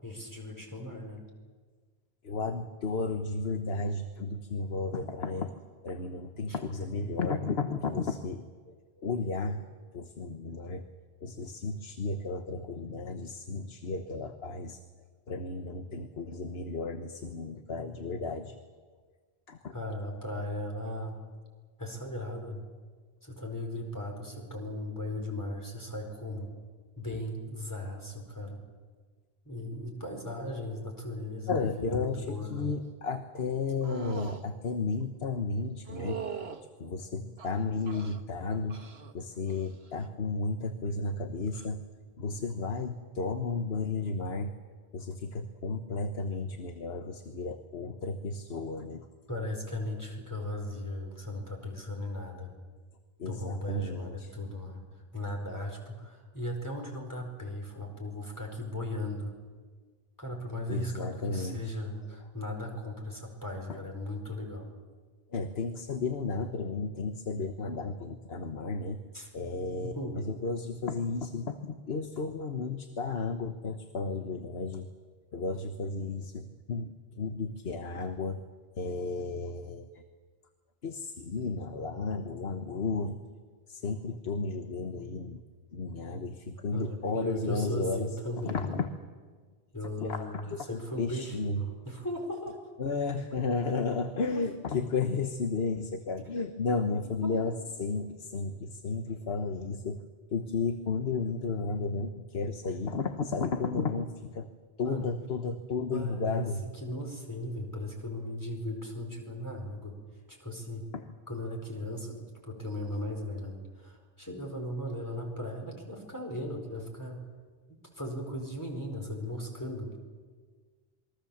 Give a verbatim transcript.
gente se diverte no mar, né? Eu adoro de verdade tudo que envolve a praia. Para mim não tem coisa melhor do que você olhar para o fundo do mar, você sentir aquela tranquilidade, sentir aquela paz. Para mim não tem coisa melhor nesse mundo, cara, de verdade. Cara, a praia, ela é sagrada. Você tá meio gripado, você toma um banho de mar, você sai como? Bem zaço, cara. E, e paisagens, natureza. Cara, eu acho que até, até mentalmente, né? Tipo, você tá meio irritado, você tá com muita coisa na cabeça, você vai, toma um banho de mar, você fica completamente melhor, você vira outra pessoa, né? Parece que a mente fica vazia, você não tá pensando em nada. Tomar um banho de mar é tudo, nadar, tipo, e até onde não dá pé e falar, pô, vou ficar aqui boiando. Cara, por mais arriscado que seja, nada compra essa paz, cara, é muito legal. É, tem que saber nadar, pra mim, tem que saber nadar pra entrar no mar, né? É, mas eu gosto de fazer isso. Eu sou um amante da água, pra te falar a verdade. Eu gosto de fazer isso com tudo que é água. É, piscina, lago, lagoa. Sempre tô me jogando aí em água e ficando horas e horas horas. Eu, eu sempre fui um peixinho. Que coincidência, cara. Não, minha família ela sempre, sempre, sempre fala isso, porque quando eu entro na água, eu não quero sair. Sabe quando a mão fica toda, toda, toda enrugada? Parece que não sei, velho. Parece que eu não me divirto se não estiver na água. Tipo assim, quando eu era criança, tipo, eu tenho uma irmã mais velha. Chegava numa ela na praia, ela queria ficar lendo, queria ficar fazendo coisas de menina, sabe? Moscando.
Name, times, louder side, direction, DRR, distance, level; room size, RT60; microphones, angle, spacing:
voice 1, 0.0-1.2 6.5-6.6 19.7-21.1 21.8-22.6 23.2-26.5 27.0-28.6 29.4-32.7 49.3-52.5 53.2-54.8 55.1-59.3 60.2-64.7 69.1-69.3 69.9-70.1 86.7-88.8 89.7-92.6 93.9-94.0 94.3-94.4 96.2-96.3 97.2-97.3 104.8-105.1 105.9-106.5 106.7-110.0 110.3-110.9 111.3-117.2 117.9-120.0, left 1 dB, 20° left, 1 dB, 5.0 m, -37 dB
voice 2, 2.2-5.5 5.8-8.7 9.0-9.6 9.9-10.8 11.2-14.8 15.3-18.5 19.5-19.7 31.5-36.2 36.8-38.8 39.1-41.8 42.2-44.5 44.9-49.0 53.2-54.3 60.7-61.7 63.7-63.8 65.3-69.0 69.3-74.9 75.3-78.4 78.8-80.0 80.8-83.2 83.7-85.4 85.7-88.1 88.4-88.9 90.0-91.6 92.8-100.0 100.3-104.5 104.8-106.6 110.9-111.0, left 4 dB, 75° left, 7 dB, 1.4 m, -33 dB
sound 1, 33.8-34.4 35.9-36.6 37.4-38.2 38.7-39.1 39.5-39.9 41.5-41.7, right 6 dB, 80° right, 1.6 m, -40 dB
27.5 x 22.5 x 7.2 m, 1.5 s
omnidirectional pair, 1.0 m